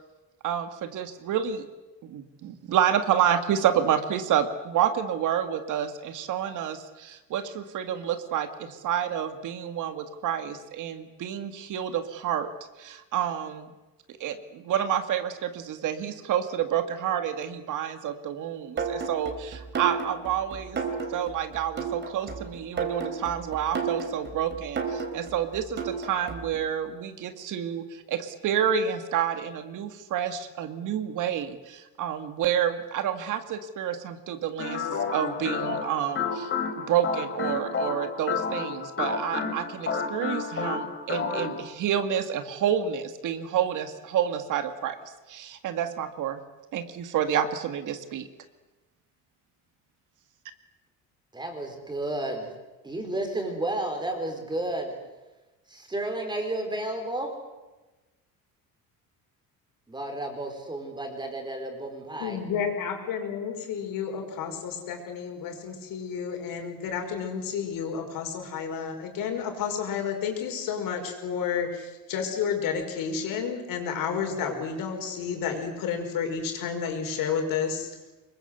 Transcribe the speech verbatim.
um, for just really line upon line, precept upon precept, walking the word with us and showing us what true freedom looks like inside of being one with Christ and being healed of heart. Um, it, one of my favorite scriptures is that he's close to the brokenhearted, that he binds up the wounds. And so I, I've always felt like God was so close to me, even during the times where I felt so broken. And so this is the time where we get to experience God in a new, fresh, a new way. Um, where I don't have to experience him through the lens of being um, broken or, or those things, but I, I can experience him in, in healness and wholeness, being whole, as, whole inside of Christ. And that's my pour. Thank you for the opportunity to speak. That was good. You listened well. That was good. Sterling, are you available? Good afternoon to you, Apostle Stephanie, and blessings to you, and good afternoon to you, Apostle Hyla. Again, Apostle Hyla, thank you so much for just your dedication and the hours that we don't see that you put in for each time that you share with us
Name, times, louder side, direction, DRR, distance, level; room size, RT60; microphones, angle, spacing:
voice 1, 0.4-1.7 2.0-12.5 12.8-13.7 14.1-20.8 21.1-45.0 45.3-46.4 46.7-48.3, right 9 dB, 60° right, 9 dB, 2.0 m, -29 dB
sound 1, 18.8-26.6, right 5 dB, 30° right, 3.7 m, -33 dB
sound 2, 34.6-41.6, left 5 dB, 35° left, 3.5 m, -30 dB
voice 2, 51.3-52.5 52.8-54.9 55.7-57.3 59.9-62.4, right 1 dB, 10° right, 4 dB, 4.4 m, -32 dB
voice 3, 62.2-77.9, left 7 dB, 70° left, 4 dB, 5.7 m, -31 dB
25.5 x 22.0 x 8.1 m, 1.1 s
cardioid pair, 160°, 34 cm